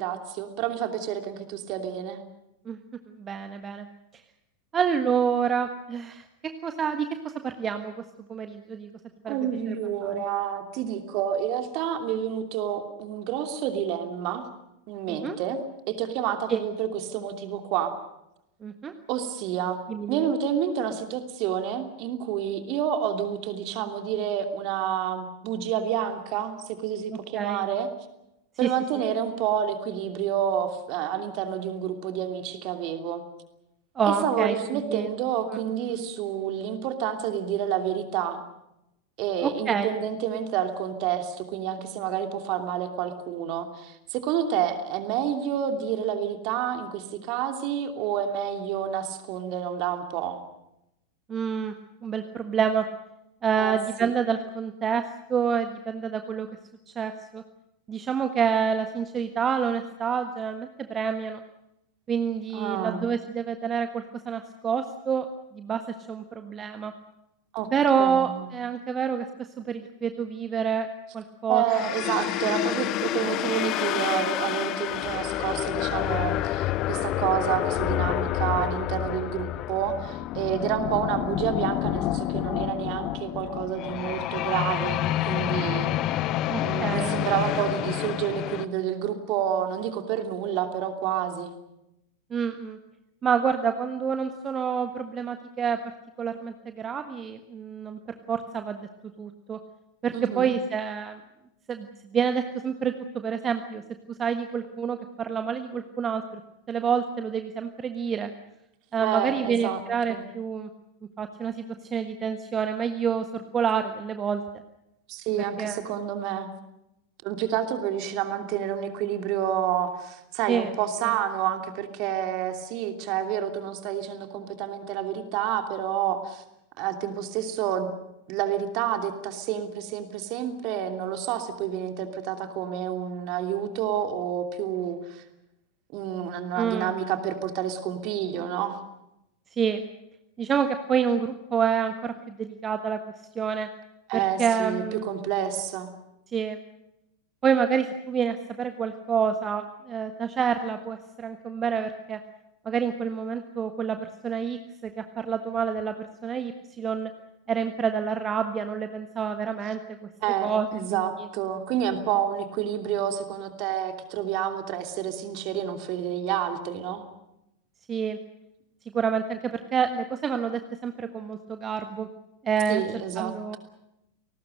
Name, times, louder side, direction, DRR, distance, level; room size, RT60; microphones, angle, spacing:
voice 1, 0.0-2.2 9.3-14.4 14.9-15.6 15.9-17.9 19.1-19.8 20.1-27.9 28.6-33.2 34.1-38.4 39.2-50.4 53.6-54.1 62.5-63.1 67.5-67.7 68.0-68.4 71.5-86.3 86.6-91.5 100.1-100.6 109.0-109.8 110.1-110.2 115.1-116.5 117.2-126.4 126.8-127.9 128.3-135.2 135.9-138.8 144.1-145.9 160.2-167.0 172.7-173.6, right 10 dB, 40° right, 6 dB, 2.9 m, -29 dB
voice 2, 3.2-3.9 4.7-7.9 8.3-8.9 9.2-9.4 9.7-9.8 10.0-10.1 15.1-15.4 16.5-16.6 18.6-18.9 19.9-20.3 27.3-27.7 33.9-35.1 39.4-39.9 51.3-51.7 52.0-52.9 53.4-55.0 55.3-56.5 56.9-57.4 57.9-61.4 62.1-65.3 65.5-65.8 66.1-66.9 67.7-69.3 69.6-70.9 71.1-71.9 72.6-72.8 86.5-87.2 92.3-92.8 93.2-95.8 96.2-98.0 98.3-98.9 99.2-99.6 100.0-101.2 101.7-101.9 102.1-103.8 104.2-106.4 106.7-108.3 108.9-110.7 111.2-111.6 111.9-114.4 115.6-115.8 120.5-120.7 121.0-121.2 136.5-136.9 139.6-139.8 140.4-143.0 143.3-143.7 144.1-145.0 146.3-146.6 147.4-152.2 152.6-155.9 156.2-156.5 156.8-157.1 157.5-159.8 160.4-161.1 167.9-168.2 168.9-172.1 172.4-172.8 173.2-173.6, right 7 dB, 25° right, 7 dB, 1.4 m, -28 dB
sound 1, 71.7-88.6, left 14 dB, 35° left, 0.9 m, -28 dB
29.5 x 19.5 x 6.6 m, 0.87 s
figure-of-eight pair, 90°, 0 cm